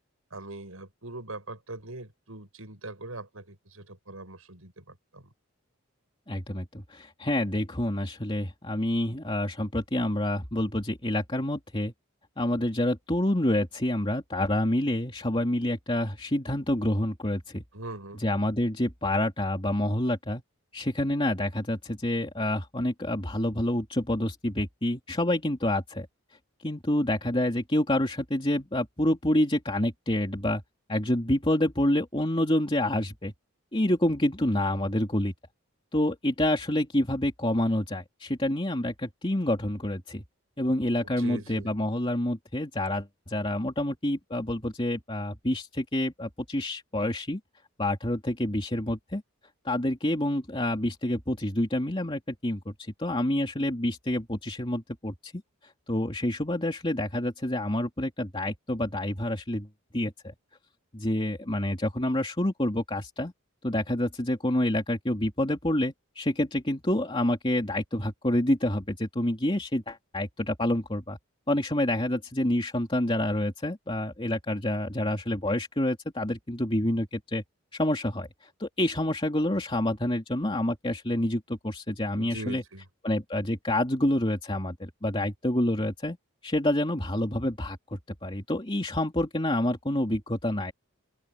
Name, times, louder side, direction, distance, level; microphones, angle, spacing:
voice 1, 0.3-5.3 17.7-18.2 41.0-41.7 82.2-82.8, right 2 dB, 75° right, 6.6 m, -41 dB
voice 2, 6.3-11.9 12.4-17.6 18.2-20.4 20.7-26.1 26.6-30.6 30.9-33.3 33.7-35.3 35.9-40.2 40.6-47.4 47.8-49.2 49.6-55.3 55.6-59.7 59.9-60.3 60.9-63.3 63.6-71.2 71.5-77.4 77.7-82.6 83.0-86.2 86.4-90.7, left 1 dB, 25° left, 2.8 m, -28 dB
head